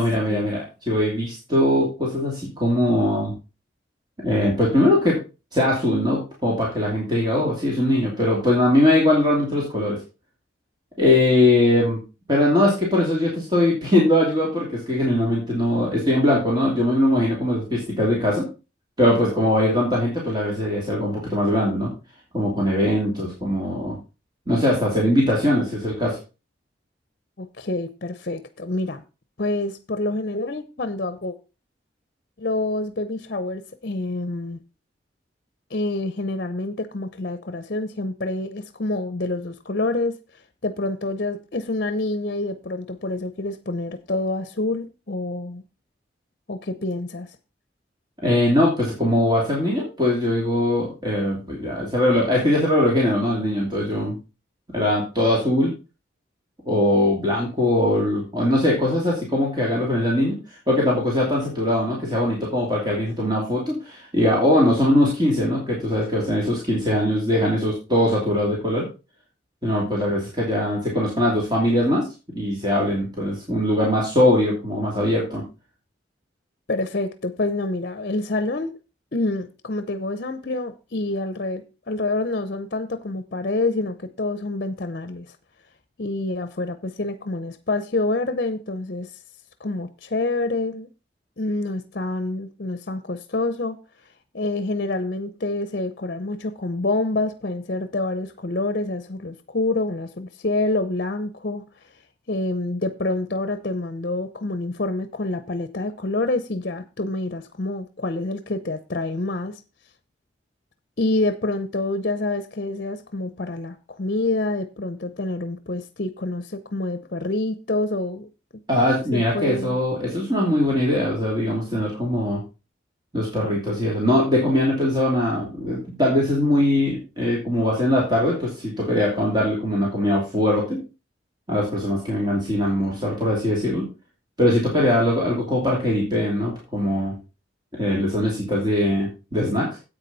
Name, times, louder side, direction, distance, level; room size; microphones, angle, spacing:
voice 1, 0.0-3.3 4.2-5.2 5.5-10.0 11.0-12.0 12.3-18.5 19.0-21.9 22.3-24.0 24.5-26.2 48.2-54.1 54.7-55.7 56.7-60.4 60.7-68.9 69.6-72.1 72.3-75.4 118.7-122.4 123.1-130.8 131.5-133.9 134.4-137.2 137.7-139.8, left 1 dB, 25° right, 2.9 m, -21 dB
voice 2, 27.4-29.0 29.4-31.3 32.4-34.6 35.7-40.2 40.6-45.6 46.5-47.3 76.7-78.7 79.1-85.3 86.0-89.1 89.6-90.9 91.4-93.8 94.3-101.6 102.3-109.6 111.0-118.3 119.1-119.8, left 2 dB, 55° left, 0.8 m, -27 dB
9.8 x 8.3 x 4.1 m
head